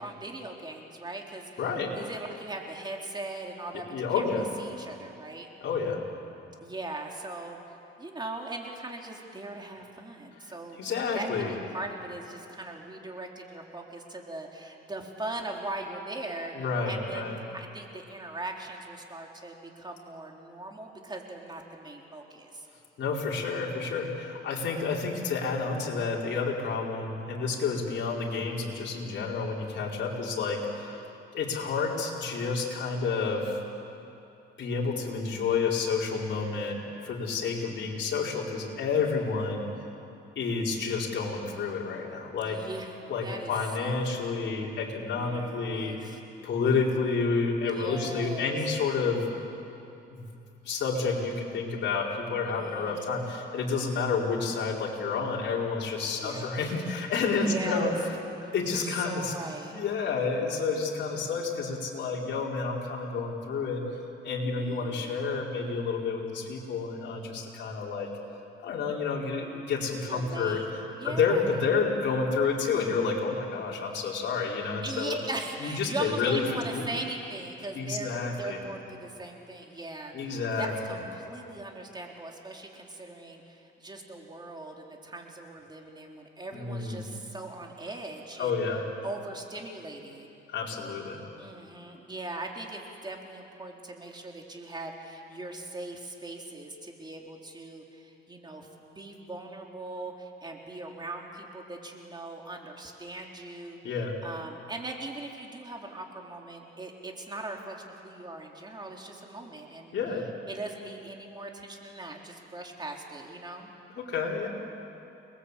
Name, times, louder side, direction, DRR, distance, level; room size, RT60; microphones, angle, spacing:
voice 1, 0.0-1.5 1.9-4.3 4.6-5.5 6.6-7.6 8.0-10.8 11.1-22.7 30.0-30.3 37.3-37.8 42.5-42.9 43.2-44.5 45.2-46.2 47.7-48.5 52.5-53.1 56.1-56.5 57.4-57.9 58.4-59.8 64.6-65.2 70.0-70.7 71.0-71.6 74.8-78.1 78.4-88.6 89.0-90.3 91.4-103.9 104.2-110.0 110.5-113.7, right 2 dB, 20° right, 0 dB, 3.9 m, -40 dB
voice 2, 1.6-1.9 3.9-4.4 5.6-6.0 10.8-11.5 16.5-17.4 23.0-31.0 31.3-33.6 34.6-39.7 40.3-42.6 43.1-46.2 46.4-49.3 50.1-50.2 50.6-58.1 58.5-59.3 59.7-63.9 64.2-68.1 68.6-70.6 71.0-75.2 75.6-76.4 76.7-76.9 77.7-78.6 80.1-80.7 86.5-87.1 88.4-88.8 90.5-91.2 103.8-104.2 109.9-110.3 114.0-114.5, left 4 dB, 65° left, -3 dB, 4.8 m, -30 dB
29.5 x 20.5 x 8.4 m, 2.7 s
cardioid pair, 90°, 20 cm